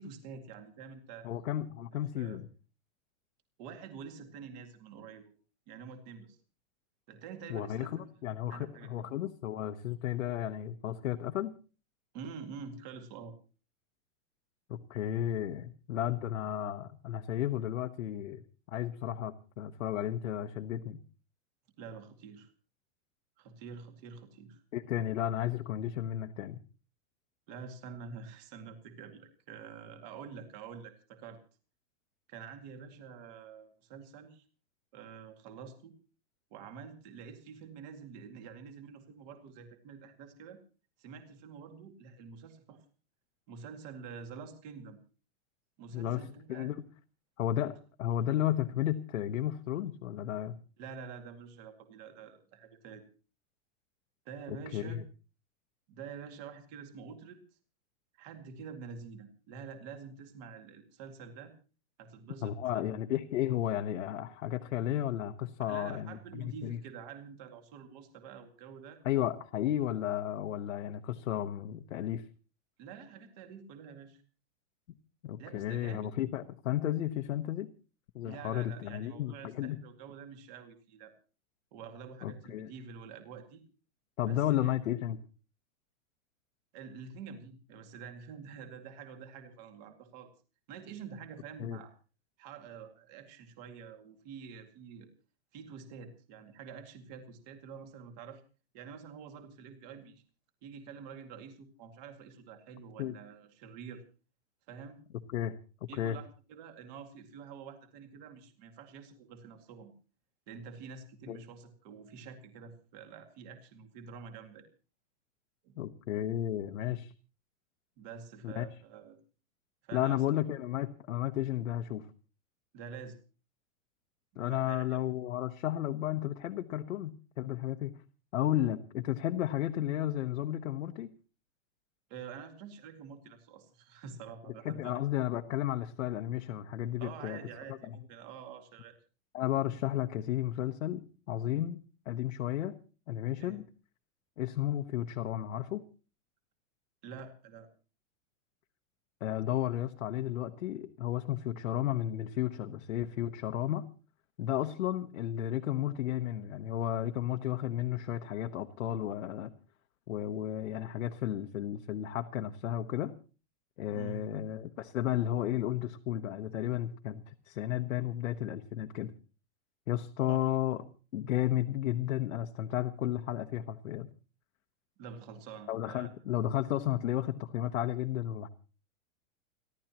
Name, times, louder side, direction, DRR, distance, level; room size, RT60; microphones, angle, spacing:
voice 1, 0.0-1.3 1.9-2.4 3.6-5.3 5.7-6.4 7.1-8.1 8.5-8.9 12.1-13.3 21.8-22.5 23.4-24.6 27.5-31.4 32.3-34.4 34.9-35.9 36.5-40.6 41.0-42.8 43.5-45.0 45.8-46.7 50.8-53.1 54.3-55.0 55.9-57.4 58.1-61.5 62.0-62.8 65.6-69.0 72.8-74.2 75.4-76.1 78.2-81.1 81.7-83.6 84.2-84.7 86.7-90.3 90.7-92.0 92.4-95.1 95.5-98.4 98.7-100.2 100.6-104.0 104.7-105.0 105.9-109.9 110.5-114.7 115.6-115.8 118.0-119.2 119.8-120.2 122.7-123.2 124.4-125.0 132.1-135.0 137.0-139.0 143.4-143.6 147.0-147.7 163.9-164.3 170.3-170.5 175.0-176.1, right 6 dB, 30° right, 5 dB, 2.2 m, -47 dB
voice 2, 1.2-2.5 7.5-11.5 14.7-18.4 18.7-21.0 24.7-26.6 45.9-46.2 46.5-46.8 47.4-50.6 54.5-55.0 62.4-66.8 69.0-72.2 75.2-77.7 78.1-79.8 82.2-82.7 84.2-85.2 91.6-91.8 103.0-103.2 105.3-105.6 106.0-106.2 111.3-111.4 115.8-117.1 118.4-118.7 119.9-122.0 124.4-127.9 128.3-131.1 134.6-137.4 137.7-137.9 139.3-141.8 142.1-142.8 143.1-143.6 144.4-145.8 149.2-153.9 154.4-159.5 160.1-163.1 163.8-169.1 169.9-170.8 171.1-174.1 175.7-178.5, left 12 dB, 70° left, 5 dB, 1.2 m, -33 dB
30.0 x 12.0 x 3.0 m, 0.37 s
supercardioid pair, 180°, 40 cm